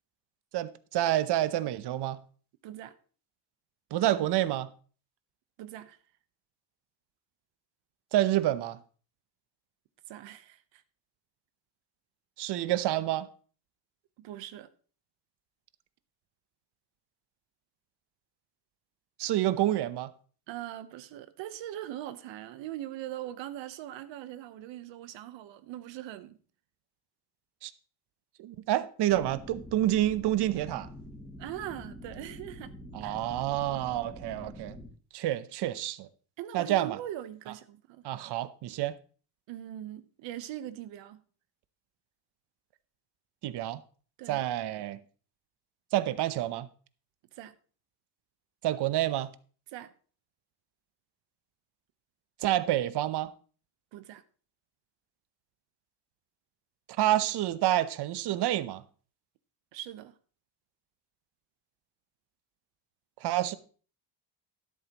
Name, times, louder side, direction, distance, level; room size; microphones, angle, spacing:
voice 1, 0.5-2.2 3.9-4.7 8.1-8.8 12.4-13.3 19.2-20.1 27.6-27.7 28.4-30.9 32.9-34.8 35.1-36.1 36.5-37.0 38.0-39.0 43.4-43.8 44.3-45.0 45.9-46.7 48.6-49.3 52.4-53.3 57.0-58.8 63.2-63.5, right 13 dB, 65° right, 0.9 m, -28 dB
voice 2, 2.6-2.9 5.6-6.0 10.1-10.8 14.2-14.7 20.5-26.4 31.4-32.7 33.0-33.2 36.4-38.1 39.5-41.2 44.2-44.5 47.3-47.6 49.7-49.9 53.9-54.2 59.7-60.2, right 12 dB, 80° right, 1.0 m, -41 dB
sound 1, 29.1-34.9, left 1 dB, 10° left, 2.8 m, -46 dB
12.0 x 11.0 x 3.0 m
cardioid pair, 115°, 44 cm